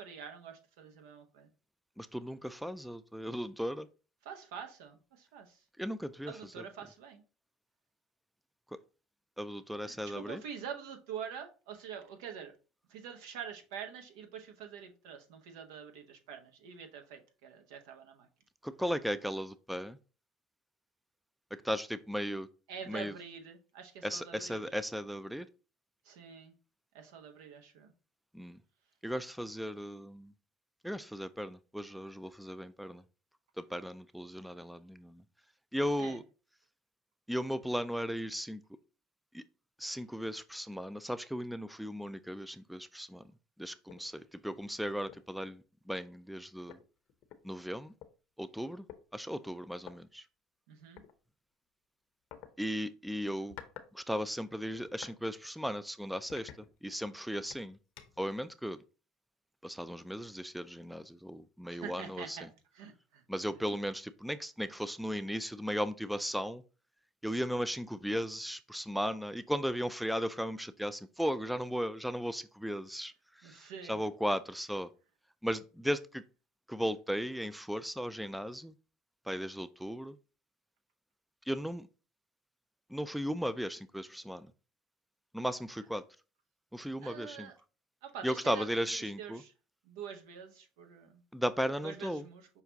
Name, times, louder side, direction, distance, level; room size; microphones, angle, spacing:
voice 1, 0.0-1.5 4.2-5.6 6.3-7.2 9.9-12.5 12.9-18.3 22.7-24.6 26.0-26.5 26.9-27.9 36.0-36.2 50.7-51.0 61.7-62.5 62.7-63.2 73.4-74.0 87.0-87.5 88.0-89.5 89.8-91.2 91.8-92.5, right 7 dB, 75° right, 0.8 m, -46 dB
voice 2, 2.0-3.9 5.8-6.6 8.7-8.8 9.4-10.4 18.6-20.0 21.5-22.5 22.9-23.1 24.0-25.5 28.3-28.6 29.0-30.3 30.8-33.0 33.6-35.2 35.7-36.2 37.3-38.6 39.3-39.4 39.8-43.2 43.6-46.8 47.4-47.9 48.4-48.9 49.1-50.3 52.6-53.6 53.9-56.5 56.8-57.8 58.2-58.8 59.6-62.5 63.3-66.6 67.2-74.9 75.4-76.2 76.7-78.7 79.3-80.2 81.5-81.9 82.9-84.5 85.3-86.0 86.7-87.5 88.2-89.4 91.3-92.2, equal, ahead, 0.3 m, -36 dB
sound 1, 43.9-44.1 44.5-44.7 45.1-45.4 46.3-46.4 46.7-48.1 48.9-49.0 49.8-50.0 51.0-51.1 52.3-52.5 53.2-53.9 54.2-55.2 55.7-55.8 56.3-57.1 57.5-58.3, left 10 dB, 65° left, 0.7 m, -51 dB
5.7 x 2.4 x 3.9 m
hypercardioid pair, 75°, 3 cm